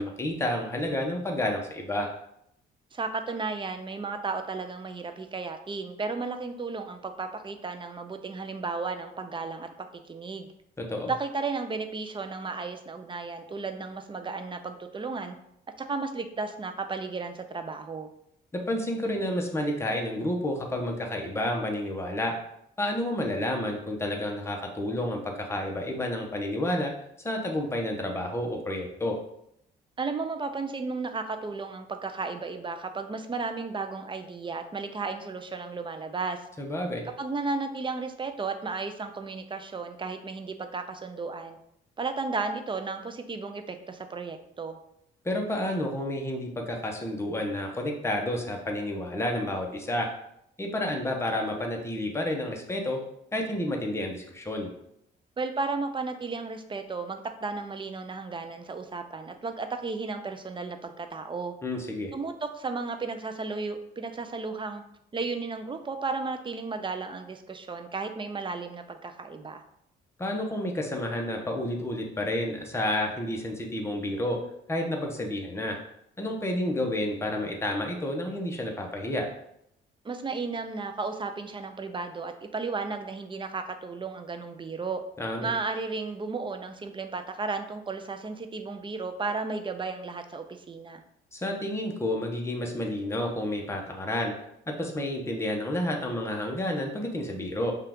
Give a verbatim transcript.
makita ang halaga ng paggalang sa iba. Sa katunayan, may mga tao talagang mahirap hikayatin, pero malaking tulong ang pagpapakita ng mabuting halimbawa ng paggalang at pakikinig. Totoo. Ipakita rin ang benepisyo ng maayos na ugnayan tulad ng mas magaan na pagtutulungan at saka mas ligtas na kapaligiran sa trabaho. Napansin ko rin na mas malikain ang grupo kapag magkakaiba ang paniniwala. Paano mo malalaman kung talagang nakakatulong ang pagkakaiba-iba ng paniniwala sa tagumpay ng trabaho o proyekto? Alam mo, mapapansin mong nakakatulong ang pagkakaiba-iba kapag mas maraming bagong idea at malikhaing solusyon ang lumalabas. Sa bagay, Kapag nananatili ang respeto at maayos ang komunikasyon kahit may hindi pagkakasunduan, palatandaan ito ng positibong epekto sa proyekto. pero paano kung may hindi pagkakasunduan na konektado sa paniniwala ng bawat isa? May paraan ba para mapanatili pa rin ang respeto kahit hindi matindi ang diskusyon? Well, para mapanatili ang respeto, magtakda ng malinaw na hangganan sa usapan at huwag atakihin ang personal na pagkatao. Hmm, sige. Tumutok sa mga pinagsasaluyo, pinagsasaluhang layunin ng grupo para manatiling magalang ang diskusyon kahit may malalim na pagkakaiba. Paano kung may kasamahan na paulit-ulit pa rin sa hindi sensitibong biro kahit napagsabihan na? Anong pwedeng gawin para maitama ito nang hindi siya napapahiya? Mas mainam na kausapin siya ng pribado at ipaliwanag na hindi nakakatulong ang ganong biro. Um, Maaari ring bumuo ng simpleng patakaran tungkol sa sensitibong biro para may gabay ang lahat sa opisina. sa tingin ko, magiging mas malinaw kung may patakaran at mas maiintindihan ng lahat ang mga hangganan pagdating sa biro.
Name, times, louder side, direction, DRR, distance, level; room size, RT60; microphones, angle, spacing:
voice 1, 0.0-2.1 10.8-11.1 18.5-22.3 22.8-26.9 27.2-29.2 36.6-37.0 45.2-50.1 50.6-53.0 53.3-54.7 61.6-62.1 70.2-74.4 74.7-75.8 76.2-79.3 85.2-85.5 91.3-94.3 94.7-97.7, left 1 dB, 15° left, 1 dB, 0.9 m, -30 dB
voice 2, 2.9-9.7 10.1-10.5 11.1-15.4 15.8-18.1 30.0-36.5 37.2-41.6 42.0-44.8 55.4-61.5 62.1-64.8 65.1-69.6 80.0-85.0 85.4-91.0, right 4 dB, 25° right, 7 dB, 0.5 m, -34 dB
5.5 x 2.5 x 3.6 m, 0.76 s
cardioid pair, 90°, 20 cm